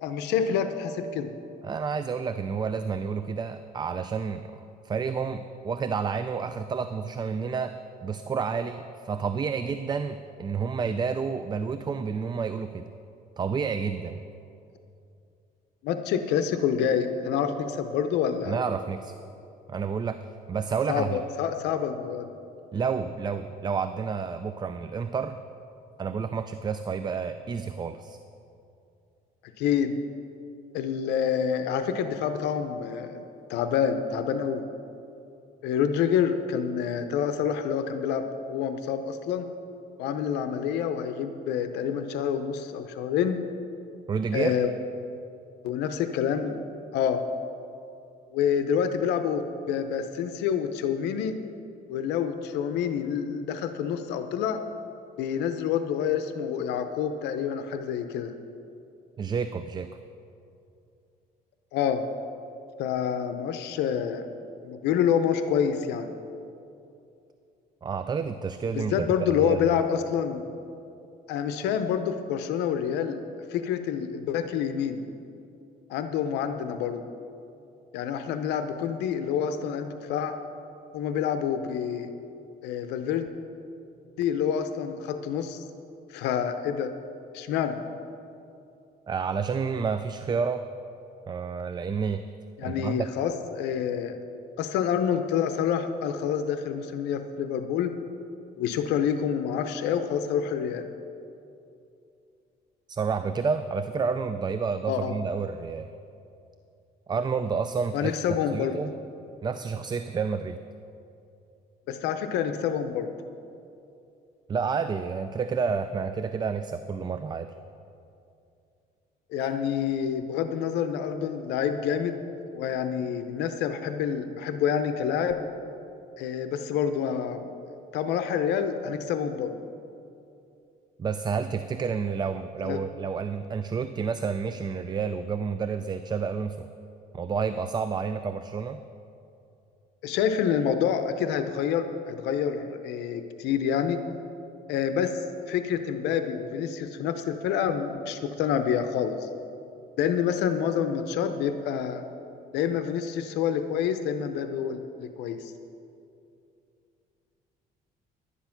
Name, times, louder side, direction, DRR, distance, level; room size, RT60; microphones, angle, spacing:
voice 1, 0.0-1.3 15.8-18.6 20.9-22.3 29.6-29.9 30.7-34.6 35.6-39.5 40.0-43.4 44.3-44.7 45.6-46.6 46.9-47.2 48.3-51.4 51.9-54.6 55.2-58.3 61.7-62.0 62.8-64.3 64.6-66.1 68.7-70.4 71.3-73.2 73.5-75.0 75.9-77.0 77.9-80.4 80.9-82.1 82.6-83.3 84.2-85.6 86.1-86.9 87.3-87.8 92.6-94.2 94.6-97.9 98.6-100.9 104.9-105.1 107.9-108.8 111.9-113.1 119.3-122.2 122.5-125.4 126.2-127.5 127.9-129.5 132.6-132.8 140.0-144.0 144.7-145.2 145.5-149.3 150.0-152.0 152.5-155.5, left 8 dB, 85° left, 8 dB, 0.7 m, -27 dB
voice 2, 1.6-4.6 4.8-12.8 13.4-14.2 18.5-19.1 19.7-21.2 22.7-25.4 26.0-28.2 44.1-44.5 59.2-59.9 67.8-69.8 89.1-90.7 91.3-92.2 92.6-93.1 102.9-105.9 107.1-108.2 108.5-108.9 109.4-110.6 114.5-117.5 119.4-119.5 131.0-136.7 137.1-138.8, right 5 dB, 25° right, 10 dB, 0.4 m, -30 dB
11.5 x 10.0 x 5.8 m, 2.6 s
cardioid pair, 110°, 17 cm